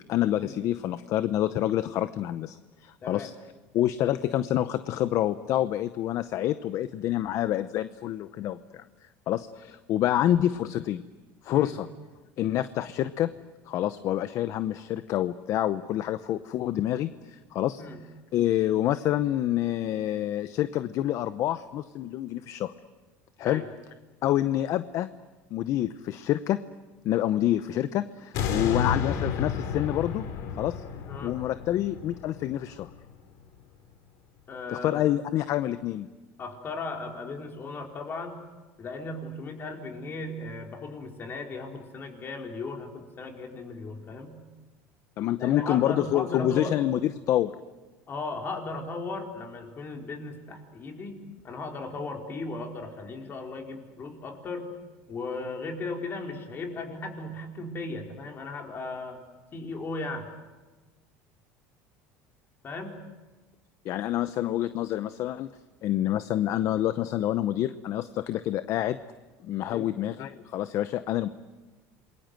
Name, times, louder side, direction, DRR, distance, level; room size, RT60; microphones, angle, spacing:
voice 1, 0.1-2.6 2.8-3.3 3.7-8.8 9.3-11.0 11.4-11.9 12.4-13.3 13.7-17.8 18.3-22.7 23.4-23.6 24.2-25.1 25.5-26.6 27.0-30.2 30.6-30.8 31.2-32.9 34.7-36.1 45.2-47.5 63.8-65.5 65.8-69.0 69.4-71.3, left 12 dB, 55° left, 13 dB, 0.8 m, -27 dB
sound 1, 28.3-33.4 33.9-34.0, left 7 dB, 70° left, 3.1 m, -31 dB
voice 2, 34.5-35.0 36.4-38.4 38.8-44.3 45.4-46.8 48.1-51.2 51.4-54.7 55.1-59.2 59.5-60.3 62.6-62.9 69.6-69.9, left 3 dB, 35° left, 2 dB, 4.4 m, -36 dB
27.5 x 22.0 x 7.9 m, 1.2 s
supercardioid pair, 115°, 6 cm